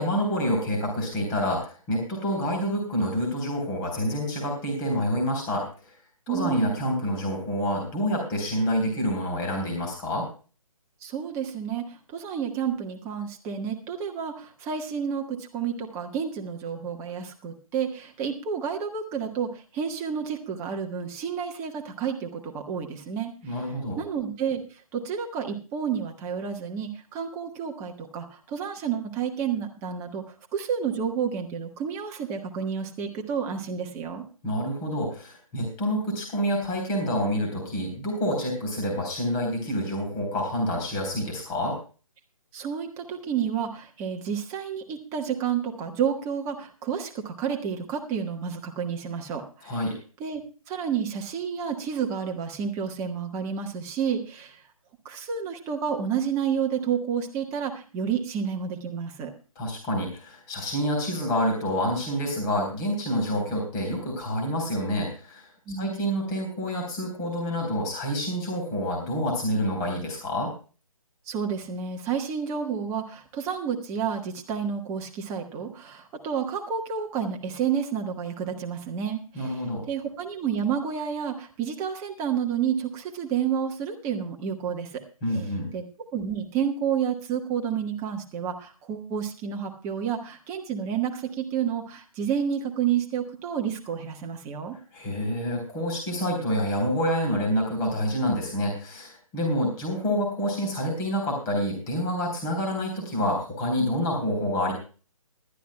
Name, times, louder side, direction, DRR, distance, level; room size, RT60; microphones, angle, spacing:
voice 1, 0.0-5.9 6.3-10.3 23.4-24.0 34.4-41.8 49.6-49.9 59.6-65.5 65.8-70.5 79.3-79.8 85.2-85.7 94.9-104.7, equal, 20° left, 0 dB, 3.6 m, -27 dB
voice 2, 6.3-6.8 11.0-23.6 24.0-24.6 24.9-30.2 30.5-34.2 42.5-49.8 50.2-50.4 50.7-54.6 55.0-59.3 65.7-66.0 71.3-79.6 79.9-84.9 85.3-85.4 85.7-85.8 86.1-94.7, right 7 dB, 15° right, 3 dB, 1.3 m, -30 dB
20.0 x 12.5 x 2.2 m, 0.36 s
figure-of-eight pair, 145°, 19 cm